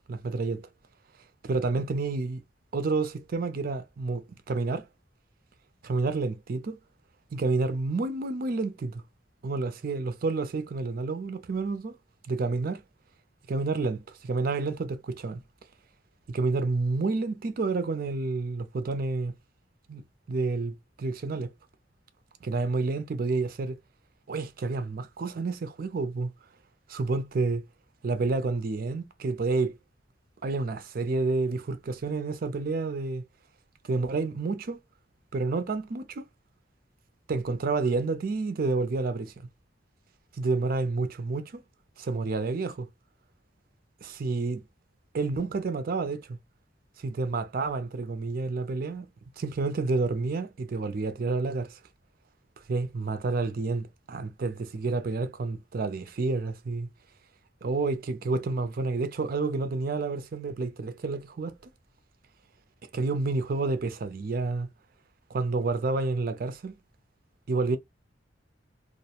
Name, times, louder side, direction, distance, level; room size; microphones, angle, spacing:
voice 1, 0.1-0.7 1.4-2.4 2.7-4.9 5.8-6.8 7.3-9.0 9.4-12.0 12.3-12.8 13.5-15.4 16.3-19.3 19.9-20.0 20.3-21.5 22.4-23.8 24.3-26.3 26.9-27.7 28.0-29.8 30.4-33.3 33.9-34.8 35.3-36.2 37.3-39.3 40.3-41.6 42.0-42.9 44.0-44.6 45.1-46.4 47.0-49.1 49.4-51.8 52.7-56.9 57.6-61.5 62.9-64.7 65.3-66.7 67.5-67.8, right 3 dB, 50° right, 0.4 m, -29 dB
2.4 x 2.1 x 2.8 m
head